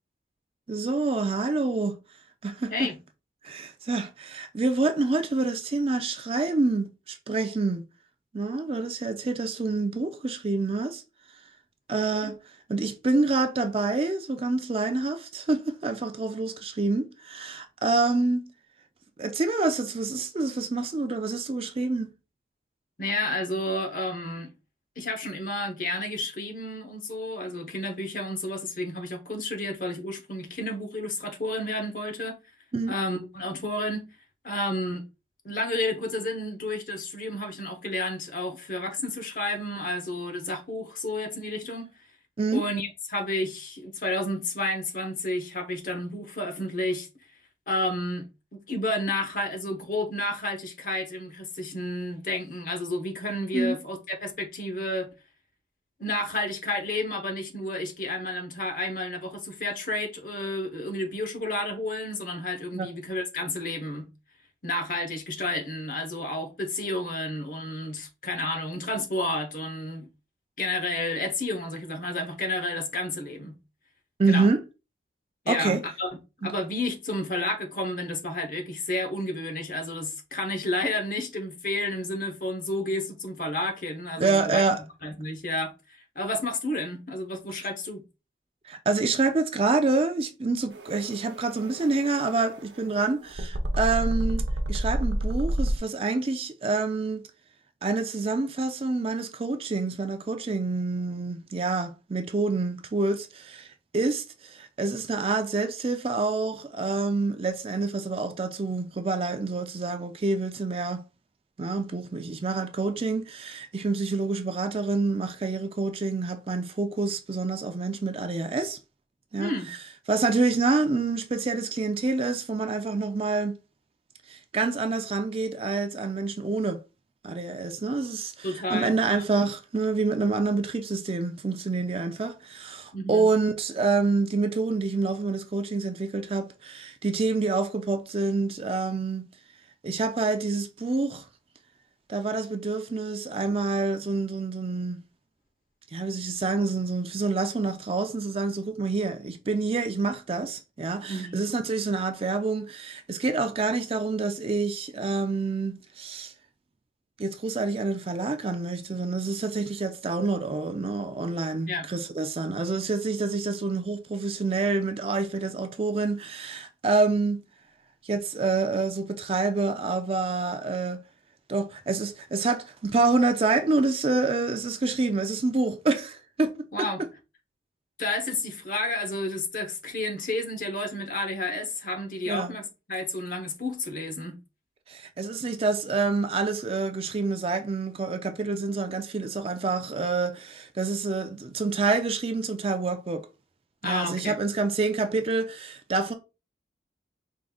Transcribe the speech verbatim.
So, hallo. Hey, So, wir wollten heute über das Thema Schreiben sprechen, ne? Du hattest ja erzählt, dass du ein Buch geschrieben hast. Äh, und ich bin gerade dabei, so ganz laienhaft, einfach drauf losgeschrieben. Ähm, Erzähl mir was dazu. Was ist denn das? Was machst 'n du da? Was hast du geschrieben? naja, also ähm, ich habe schon immer gerne geschrieben und so, also Kinderbücher und sowas. Deswegen habe ich auch Kunst studiert, weil ich ursprünglich Kinderbuchillustratorin werden wollte Mhm. ähm, und Autorin. Ähm, lange Rede, kurzer Sinn, durch das Studium habe ich dann auch gelernt, auch für Erwachsene zu schreiben, also das Sachbuch so jetzt in die Richtung. Mhm. Und jetzt habe ich zweitausendzweiundzwanzig habe ich dann ein Buch veröffentlicht ähm, über Nachhalt, also grob Nachhaltigkeit im christlichen Denken. Also so, wie können wir Mhm. aus der Perspektive Nachhaltigkeit leben, aber nicht nur, ich gehe einmal am Tag, einmal in der Woche zu Fairtrade äh, irgendwie eine Bio-Schokolade holen, sondern halt Ja. irgendwie, wie können wir das ganze Leben nachhaltig gestalten? Also auch Beziehungen und, keine Ahnung, Transport und generell Erziehung und solche Sachen. Also einfach generell das ganze Leben. Genau. Mhm. Ja, Okay. aber, aber wie ich zum Verlag gekommen bin, das war halt wirklich sehr ungewöhnlich. Also das kann ich leider nicht empfehlen im Sinne von, so gehst du zum Verlag hin. Also Ja, so weit ja. weiß nicht, ja. Aber was machst du denn? Also was, wo schreibst du? Also, ich schreibe jetzt gerade. ich bin so ich ich habe gerade so ein bisschen Hänger, aber ich bin dran. Ähm, ich schreibe ein Buch, es was eigentlich, ähm, eine Zusammenfassung meines Coachings, meiner Coaching, ja, Methoden, Tools ist. Es ist eine Art Selbsthilfe auch, ähm, letzten Endes, was aber auch dazu rüberleiten soll, zu sagen: „Okay, willst du mehr, ja, buch mich.“ Ich mache halt Coaching. Ich bin psychologische Beraterin, mache Karrierecoaching, habe meinen Fokus besonders auf Menschen mit A D H S, ja, Hm, was natürlich, ne, 'n spezielles Klientel ist, wo man einfach noch mal ganz anders rangeht als an Menschen ohne A D H S, ne? Es ist am total. Ende einfach, ne, wie mit einem anderen Betriebssystem funktionieren die einfach. Mhm. Und, ähm, die Methoden, die ich im Laufe meines Coachings entwickelt habe, die Themen, die aufgepoppt sind, ähm ich habe halt dieses Buch, da war das Bedürfnis, einmal so ein so ein so 'n ja, wie soll ich das sagen, so 'n so 'n wie so 'n Lasso nach draußen zu sagen: „So, guck mal hier, ich bin hier, ich mache das“, ja? Es Mhm. ist natürlich so eine Art Werbung. Es geht auch gar nicht darum, dass ich, ähm, jetzt großartig an den Verlag ran möchte, sondern es ist tatsächlich als Download o ne, online Ja. kriegst du das dann. Also, es ist jetzt nicht, dass ich das so 'n hochprofessionell mit: „Ah, ich werde jetzt Autorin“, ähm, jetzt, äh, äh, so betreibe, aber, äh, doch, es ist es hat ein paar hundert Seiten und es, äh, äh es ist geschrieben. Es ist ein Buch. Wow. Da ist jetzt die Frage, also das, das Klientel sind ja Leute mit A D H S, haben die die Ja. Aufmerksamkeit, so ein langes Buch zu lesen? Es ist nicht, dass, ähm, alles, äh, geschriebene Seiten, Ko äh, Kapitel sind, sondern ganz viel ist auch einfach, äh das ist, äh, zum Teil geschrieben, zum Teil Workbook. Ja, Ah, also ich habe okay. insgesamt zehn Kapitel, davon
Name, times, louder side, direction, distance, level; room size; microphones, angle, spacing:
voice 1, 0.7-2.0 2.4-2.9 3.4-7.8 8.3-11.0 11.9-12.4 12.7-18.4 19.2-22.1 32.7-33.0 42.4-42.6 53.5-53.8 62.7-62.9 74.2-74.6 75.5-75.8 84.2-84.8 88.6-94.4 94.7-97.2 97.8-103.7 103.9-111.0 111.6-118.8 119.3-119.8 120.1-123.6 124.3-126.8 127.2-139.3 139.8-141.2 142.1-145.0 145.9-156.3 157.2-167.4 168.0-171.0 171.5-176.9 182.3-182.5 184.9-193.3 193.8-196.1, right 3 dB, 30° right, 0.4 m, -27 dB
voice 2, 23.0-24.5 25.0-32.3 32.9-34.1 34.4-35.1 35.4-41.9 42.5-47.1 47.7-55.1 56.0-64.1 64.6-70.1 70.6-73.6 74.3-74.5 75.4-76.1 76.4-84.6 85.0-88.0 119.4-119.7 128.4-129.2 132.9-133.3 151.1-151.4 161.7-161.9 176.7-177.0 178.0-184.4 193.8-194.4, left 1 dB, 45° left, 0.9 m, -31 dB
sound 1, 90.7-95.8, right 1 dB, 75° right, 0.8 m, -29 dB
5.0 x 3.6 x 2.3 m
head